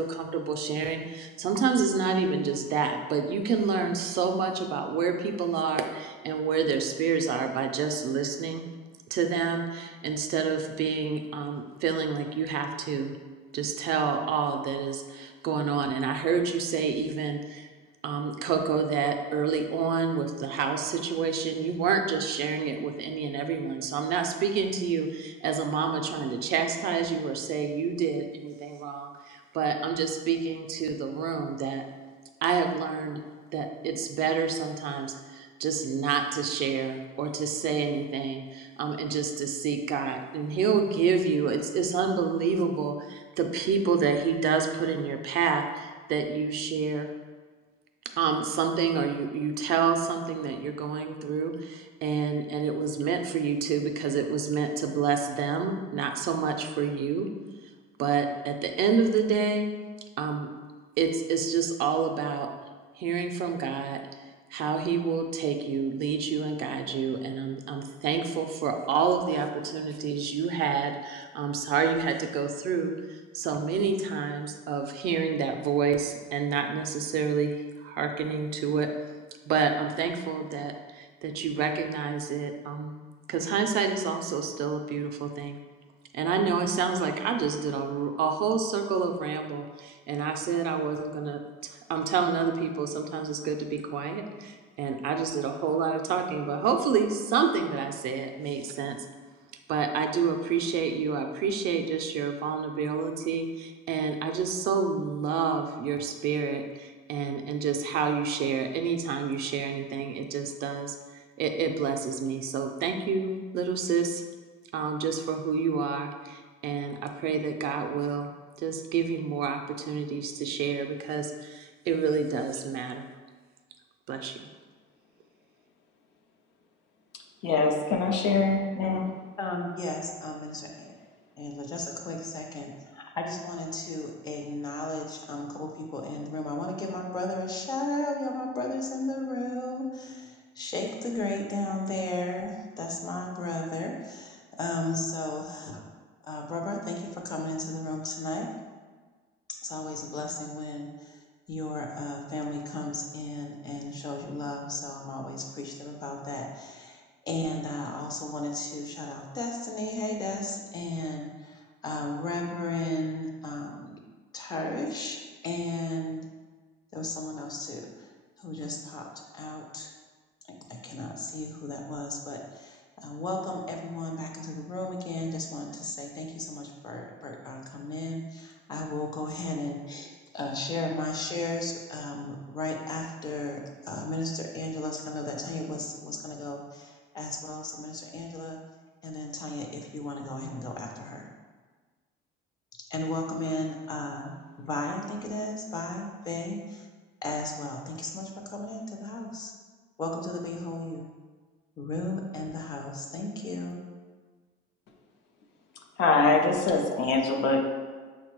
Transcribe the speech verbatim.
comfortable sharing. Sometimes it's not even just that, but you can learn so much about where people are and where their spirits are by just listening to them, instead of being um, feeling like you have to just tell all that is going on. And I heard you say even, um, Coco, that early on with the house situation, you weren't just sharing it with any and everyone. So I'm not speaking to you as a mama trying to chastise you or say you did anything wrong, but I'm just speaking to the room that I have learned that it's better sometimes just not to share or to say anything, um, and just to seek God. And He'll give you, it's, it's unbelievable, the people that He does put in your path that you share um, something, or you, you tell something that you're going through, and, and it was meant for you to, because it was meant to bless them, not so much for you. But at the end of the day, um, it's, it's just all about hearing from God, how He will take you, lead you, and guide you. And I'm, I'm thankful for all of the opportunities you had. I'm sorry you had to go through so many times of hearing that voice and not necessarily hearkening to it. But I'm thankful that, that you recognize it, because um, hindsight is also still a beautiful thing. And I know it sounds like I just did a, a whole circle of ramble, and I said I wasn't going to, I'm telling other people sometimes it's good to be quiet, and I just did a whole lot of talking, but hopefully something that I said made sense. But I do appreciate you. I appreciate just your vulnerability, and I just so love your spirit and, and just how you share. Anytime you share anything, it just does, it, it blesses me. So thank you, little sis. Um, just for who you are, and I pray that God will just give you more opportunities to share, because it really does matter. Bless you. Yes, can I share now? Um, yes, um, Minister Angela, just a quick second. I just wanted to acknowledge um, a couple people in the room. I want to give my brother a shout out. Y'all, my brother's in the room. Shake the Great down there. That's my brother. Um, so, uh, brother, thank you for coming into the room tonight. It's always a blessing when your uh, family comes in and shows you love, so I'm always appreciative about that. And I also wanted to shout out Destiny, hey Des, and uh, Reverend um, Tarish, and there was someone else too who just popped out. I, I cannot see who that was, but Uh, welcome everyone back into the room again. Just wanted to say thank you so much for, for uh, coming in. I will go ahead and uh, share my shares um, right after uh, Minister Angela. I know that Tanya was, was going to go as well. So Minister Angela, and then Tanya, if you want to go ahead and go after her. And welcome in uh, Vi, I think it is, Vi, Faye, as well. Thank you so much for coming into the house. Welcome to the Behold You room and the house. Thank you. Hi, this is Angela.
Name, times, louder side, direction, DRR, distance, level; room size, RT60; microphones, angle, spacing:
voice 1, 0.0-8.6 9.1-13.1 13.5-17.7 18.0-31.8 32.4-33.2 33.5-47.1 48.2-57.3 58.0-59.7 60.2-60.5 61.0-62.5 63.0-64.0 64.5-78.9 79.5-82.9 83.3-85.6 86.1-99.0 99.7-114.2 114.7-118.3 118.6-123.1 124.1-124.5, right 6 dB, 60° right, 5 dB, 0.4 m, -28 dB
voice 2, 127.4-129.1 206.0-207.6, left 3 dB, 70° left, 2 dB, 0.6 m, -24 dB
voice 3, 129.4-130.7 131.4-145.9 146.3-148.5 149.6-151.2 151.5-163.9 164.3-166.3 166.9-168.1 168.4-169.1 169.3-169.9 170.7-188.6 189.0-191.2 192.9-196.9 197.2-199.5 200.0-201.1 201.8-203.8, left 2 dB, 20° left, 2 dB, 0.4 m, -35 dB
6.5 x 2.2 x 2.9 m, 1.4 s
cardioid pair, 170°, 18 cm